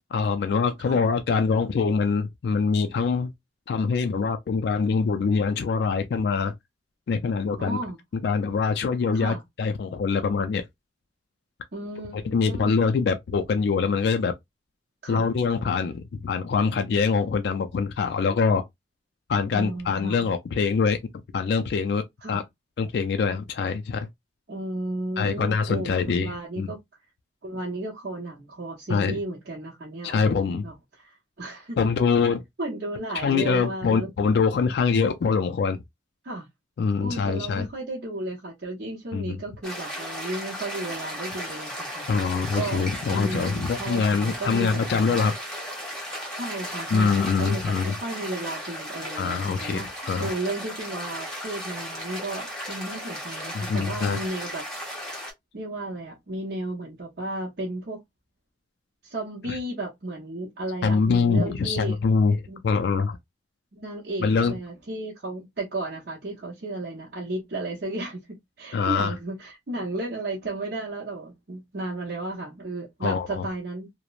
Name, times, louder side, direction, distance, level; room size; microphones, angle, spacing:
voice 1, 0.1-3.3 3.7-6.5 7.1-7.8 8.1-10.6 12.1-14.3 15.1-18.6 19.3-22.0 22.3-22.4 22.8-24.1 25.2-26.7 28.9-29.2 30.0-30.6 31.8-32.4 33.2-35.8 36.8-37.7 39.1-39.4 42.1-45.4 46.9-47.9 49.2-50.3 53.5-54.2 59.5-59.6 60.8-62.4 62.6-63.2 64.2-64.6 68.7-69.2 73.0-73.5, left 5 dB, 65° left, 0.3 m, -24 dB
voice 2, 7.6-8.0 9.1-9.4 11.7-12.8 15.0-15.3 19.5-20.2 22.2-22.4 24.5-26.8 27.4-31.8 32.6-34.1 36.2-36.5 37.0-42.0 42.5-45.2 46.4-54.6 55.5-58.0 59.0-62.0 62.5-62.6 63.7-73.9, right 2 dB, 60° right, 0.8 m, -34 dB
sound 1, 39.6-55.3, equal, 5° left, 1.0 m, -35 dB
3.0 x 2.0 x 2.3 m
head